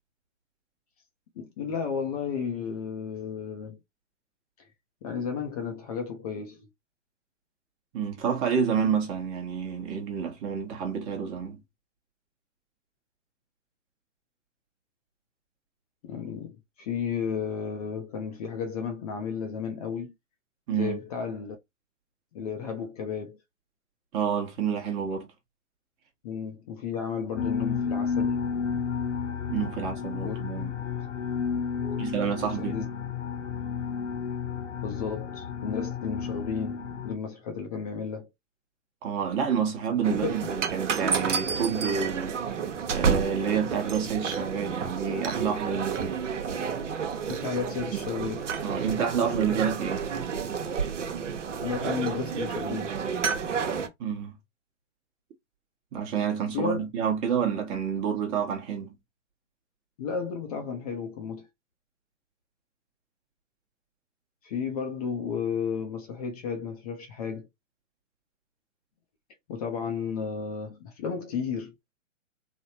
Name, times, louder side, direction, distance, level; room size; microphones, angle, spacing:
voice 1, 1.4-3.8 5.0-6.7 16.0-20.1 20.7-21.6 22.3-23.4 26.2-28.4 30.2-30.3 31.7-32.0 32.6-32.8 34.8-38.3 40.1-40.3 47.3-48.5 51.6-53.0 56.5-56.8 60.0-61.5 64.4-67.5 69.5-71.7, left 6 dB, 30° left, 0.5 m, -33 dB
voice 2, 7.9-11.6 20.7-21.0 24.1-25.3 29.5-30.7 32.0-32.8 39.0-42.4 42.9-46.2 48.6-50.1 54.0-54.3 55.9-58.9, right 7 dB, 30° right, 1.0 m, -29 dB
sound 1, 27.4-37.1, left 6 dB, 65° left, 0.9 m, -31 dB
sound 2, 40.0-53.9, right 6 dB, 70° right, 0.8 m, -30 dB
3.2 x 2.1 x 2.8 m
hypercardioid pair, 130°, 38 cm